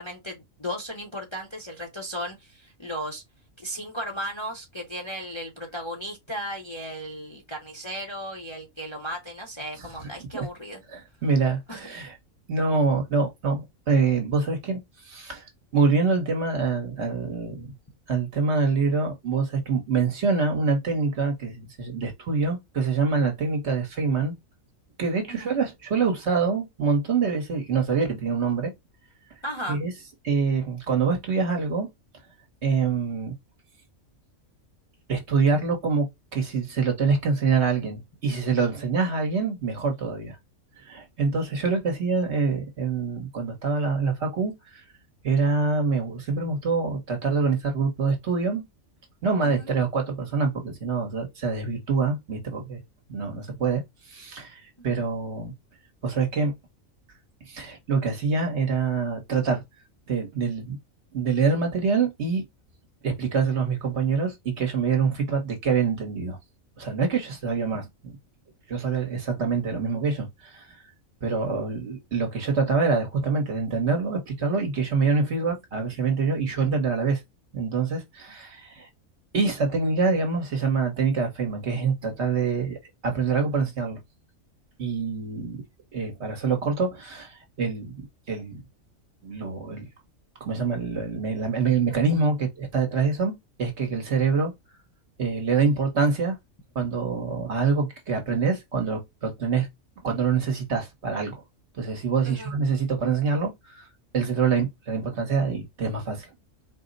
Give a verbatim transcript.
solamente dos son importantes y el resto son los cinco hermanos que tiene el, el protagonista y el carnicero y el que lo mate, no sé, como, ay, qué aburrido. Mira, no, no, no. Eh, vos sabés que, volviendo al tema, al, al, al tema del libro, vos sabés que menciona una técnica que se, de estudio que se llama la técnica de Feynman, que de hecho yo la, yo la he usado un montón de veces y no sabía que tenía un nombre. Ajá. Que es eh, cuando vos estudias algo, eh, estudiarlo como que si se lo tenés que enseñar a alguien. Y si se lo enseñás a alguien, mejor todavía. Entonces yo lo que hacía eh, en, cuando estaba en la, en la facu, era, me, siempre me gustó tratar de organizar grupos de estudio, no más de tres o cuatro personas, porque si no, o sea, se desvirtúa, ¿viste? Porque no, no se puede. Pero, vos sabés que lo que hacía era tratar de, de, de leer material y explicárselo a mis compañeros y que ellos me dieran un feedback de qué habían entendido. O sea, no es que yo sabía más, yo sabía exactamente lo mismo que ellos, pero lo que yo trataba era de justamente de entenderlo, explicarlo y que ellos me dieran un feedback a ver si había entendido y yo entender a la vez. Entonces, esa técnica, digamos, se llama técnica de Feynman, que es tratar de aprender algo para enseñarlo. Y eh, para hacerlo corto, el, el, lo, el, ¿cómo se llama? El, el, el, el mecanismo que está detrás de eso es que, que el cerebro eh, le da importancia cuando a algo que, que aprendes cuando lo tenés, cuando lo necesitas para algo. Entonces, si vos decís yo lo necesito para enseñarlo, el cerebro le, le da importancia y te es más fácil.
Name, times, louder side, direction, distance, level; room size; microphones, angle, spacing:
voice 1, 0.0-3.2 3.6-10.8 11.7-11.8 25.3-25.5 29.4-29.8 49.4-49.7 54.9-55.0 102.2-102.5, equal, 25° left, 0.7 m, -35 dB
voice 2, 10.9-12.1 12.5-14.8 15.0-15.4 15.7-17.7 18.1-24.3 25.0-28.7 29.7-29.9 30.2-31.9 32.6-33.3 35.1-36.1 36.3-40.4 40.8-44.8 45.2-48.6 49.2-52.8 53.1-53.8 54.1-55.5 56.0-56.5 57.4-59.6 60.1-60.8 61.1-62.4 63.0-66.4 66.8-68.1 68.7-70.8 71.2-77.2 77.5-78.9 79.3-82.8 83.0-84.0 84.8-85.6 85.9-88.6 89.2-89.9 90.4-93.3 93.6-94.5 95.2-96.4 96.7-99.7 100.0-101.4 101.7-103.8 104.1-106.3, right 4 dB, 55° right, 1.3 m, -25 dB
4.3 x 2.1 x 3.8 m
omnidirectional pair, 1.4 m